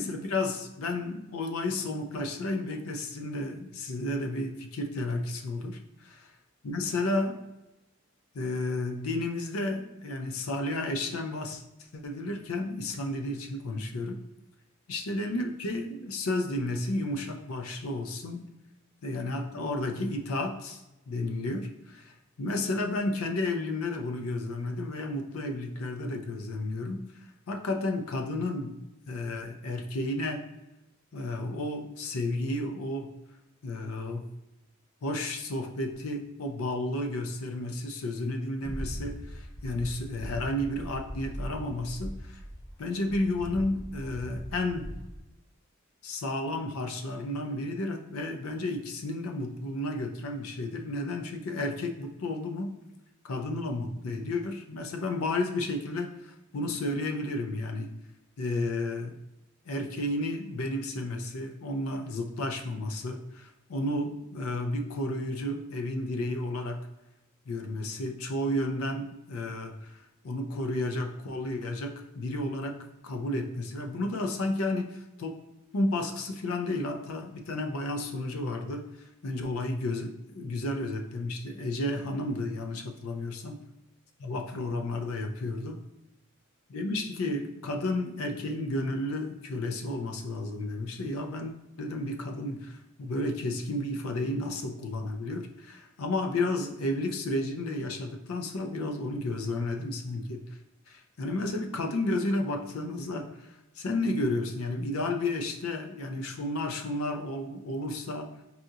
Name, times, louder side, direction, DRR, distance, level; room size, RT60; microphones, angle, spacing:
voice 1, 0.0-5.8 6.6-7.4 8.3-11.6 11.9-14.2 14.9-18.5 19.0-27.0 27.5-28.7 29.1-30.5 31.1-33.1 33.6-34.3 35.0-42.4 42.8-44.9 46.0-52.7 53.2-57.9 58.4-59.2 59.7-66.9 67.5-75.4 75.7-78.9 79.2-83.6 84.2-85.8 86.7-100.4 100.9-108.3, left 2 dB, 85° left, 4 dB, 0.5 m, -32 dB
sound 1, 38.6-42.8 43.1-45.2, equal, 15° left, 0.5 m, -40 dB
4.2 x 2.7 x 2.3 m, 0.93 s
head